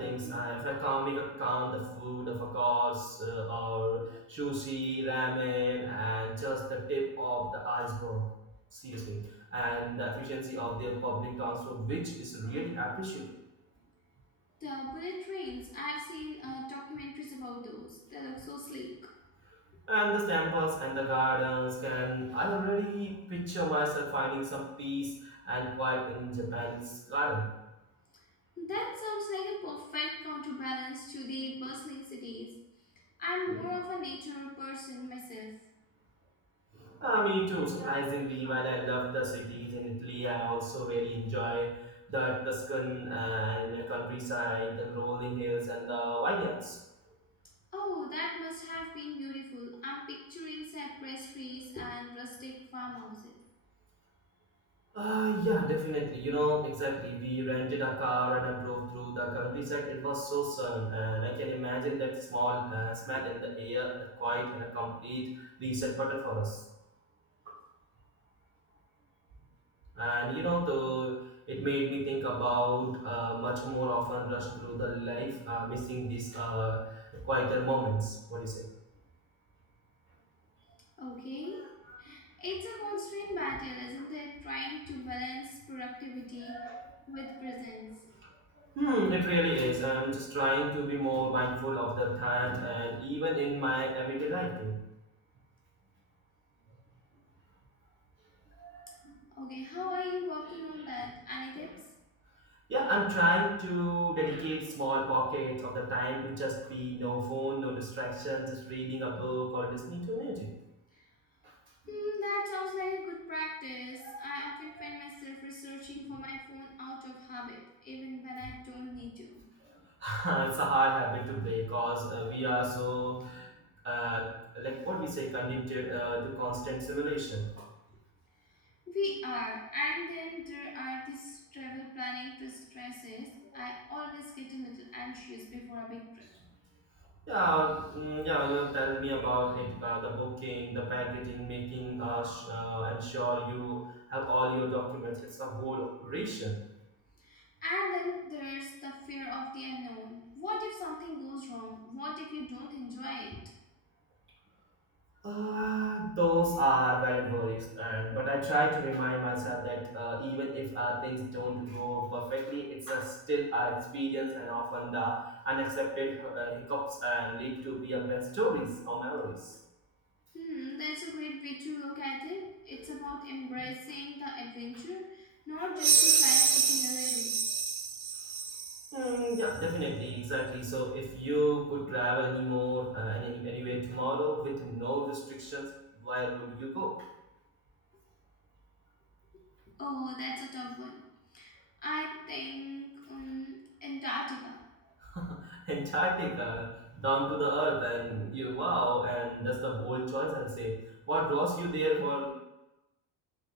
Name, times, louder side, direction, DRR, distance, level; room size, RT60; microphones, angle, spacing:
voice 1, 0.0-8.3 8.7-13.3 19.9-27.5 33.5-33.6 36.7-46.8 54.9-66.6 67.5-67.6 70.0-71.1 71.5-78.7 81.9-82.2 86.4-86.8 87.4-87.6 88.5-94.8 98.6-99.1 101.6-101.7 102.7-110.5 111.8-111.9 114.0-114.4 114.8-114.9 116.0-116.2 119.6-119.7 120.0-123.5 123.8-127.7 137.3-146.6 155.2-169.6 178.9-186.9 195.0-200.8 201.1-202.3, right 1 dB, 30° right, -2 dB, 0.8 m, -32 dB
voice 2, 14.6-18.9 28.6-32.5 33.2-35.5 47.7-53.3 81.0-81.6 82.0-86.7 87.1-87.9 99.4-101.7 110.9-111.0 111.9-119.4 128.9-136.3 147.2-153.4 170.3-177.3 183.7-183.8 189.8-190.9 191.3-194.6, left 1 dB, 25° left, -3 dB, 0.8 m, -39 dB
sound 1, 175.8-178.8, right 6 dB, 85° right, 0.6 m, -26 dB
3.4 x 3.3 x 2.2 m, 0.95 s
cardioid pair, 120°, 37 cm